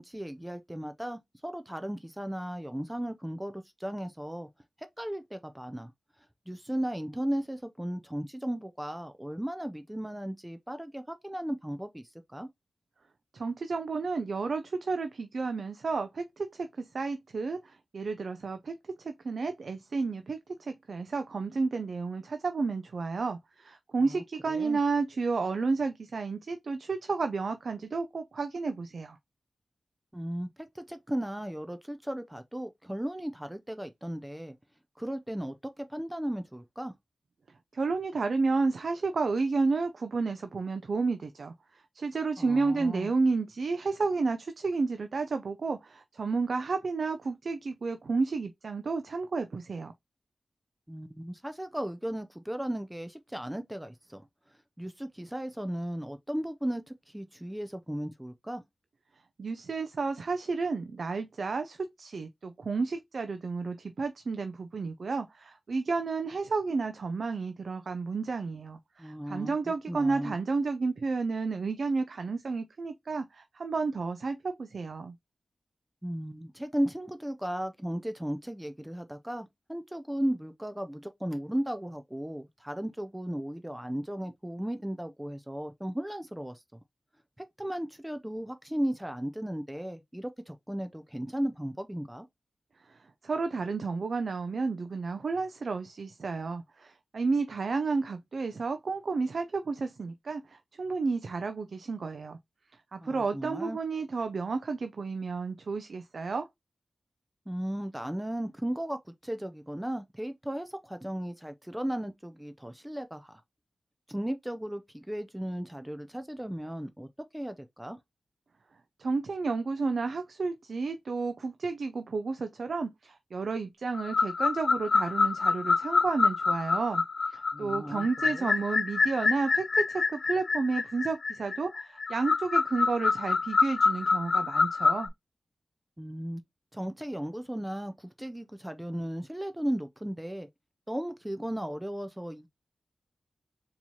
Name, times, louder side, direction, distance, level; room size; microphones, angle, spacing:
voice 1, 0.0-4.5 5.0-5.9 6.5-12.5 24.0-24.8 30.1-34.6 35.0-36.9 42.4-43.1 50.9-54.3 54.8-58.6 69.0-70.4 76.0-86.8 87.4-92.3 103.0-103.8 107.5-113.4 114.1-118.0 127.5-128.6 136.0-136.4 136.7-140.5 140.9-142.5, equal, 10° right, 0.4 m, -36 dB
voice 2, 13.3-18.8 19.0-29.2 37.7-49.9 59.4-75.1 93.2-102.4 102.9-106.5 119.0-127.0 127.3-135.1, right 4 dB, 70° right, 0.4 m, -31 dB
sound 1, 123.9-135.1, left 4 dB, 70° left, 0.4 m, -26 dB
4.4 x 2.9 x 2.7 m
wide cardioid pair, 75°, 0 cm